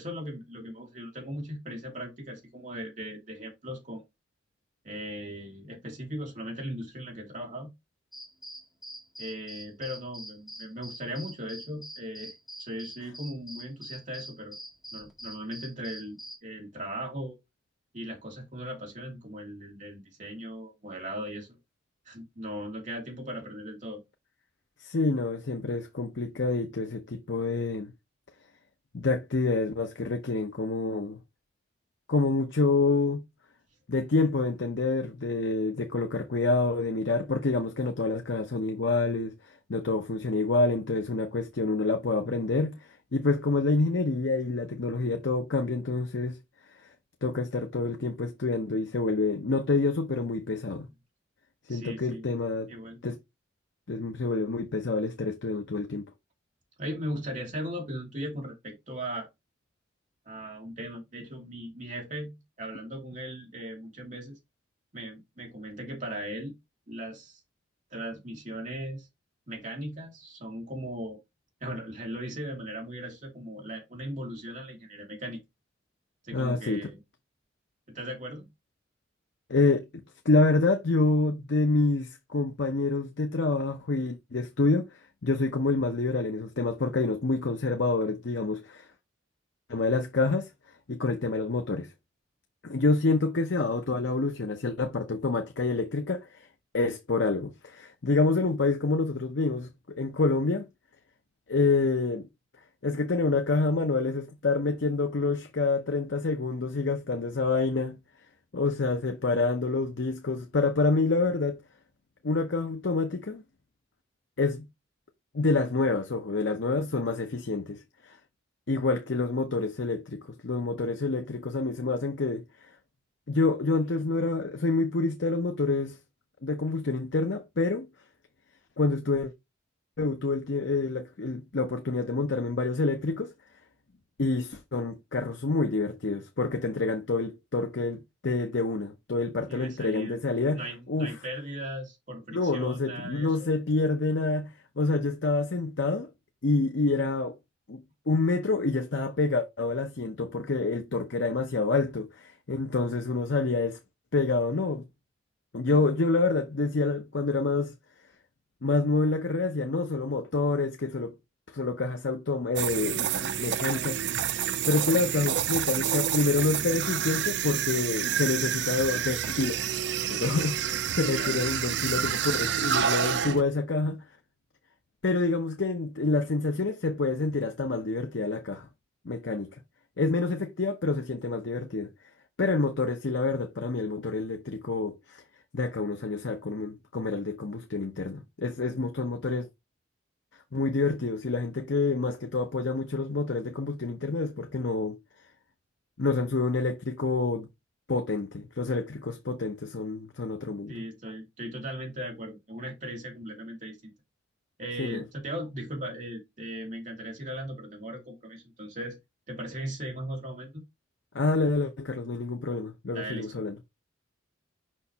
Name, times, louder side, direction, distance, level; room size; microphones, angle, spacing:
voice 1, 0.0-4.0 4.8-7.7 9.2-14.6 14.9-17.4 17.9-21.6 22.1-24.0 51.7-52.2 52.7-53.0 56.8-59.3 60.3-64.4 64.9-66.5 66.9-67.4 67.9-69.1 69.5-71.2 71.6-75.4 76.2-77.0 77.9-78.5 139.5-140.2 140.5-143.5 170.9-171.5 200.7-204.0 204.6-209.0 209.3-210.6 212.9-213.4, equal, 40° right, 2.6 m, -38 dB
sound 1, 8.1-16.4, equal, ahead, 1.8 m, -44 dB
voice 2, 24.8-27.9 28.9-31.2 32.1-33.2 33.9-39.3 39.7-42.8 43.1-46.4 47.2-50.9 51.7-52.7 53.0-53.2 53.9-56.1 76.3-76.8 79.5-79.8 80.2-84.9 85.2-88.8 89.7-90.5 90.9-91.9 92.6-96.5 96.7-100.7 101.5-102.3 102.8-108.0 108.5-111.6 112.2-113.4 114.4-114.7 115.3-118.2 118.7-122.4 123.3-126.0 126.4-127.9 128.8-129.3 130.0-133.3 134.2-140.6 140.9-141.1 142.3-144.5 144.8-146.1 146.4-147.4 147.7-153.8 154.1-154.9 155.5-157.7 158.6-161.1 161.5-164.0 164.3-169.6 170.1-170.6 170.9-174.0 175.0-178.7 179.0-179.5 180.0-181.9 182.4-185.2 185.5-189.5 190.5-195.0 196.0-197.5 197.9-200.8 204.8-205.0 211.1-213.6, left 3 dB, 70° left, 0.7 m, -27 dB
sound 2, 162.6-173.4, right 9 dB, 60° right, 0.4 m, -29 dB
6.3 x 5.7 x 2.9 m
head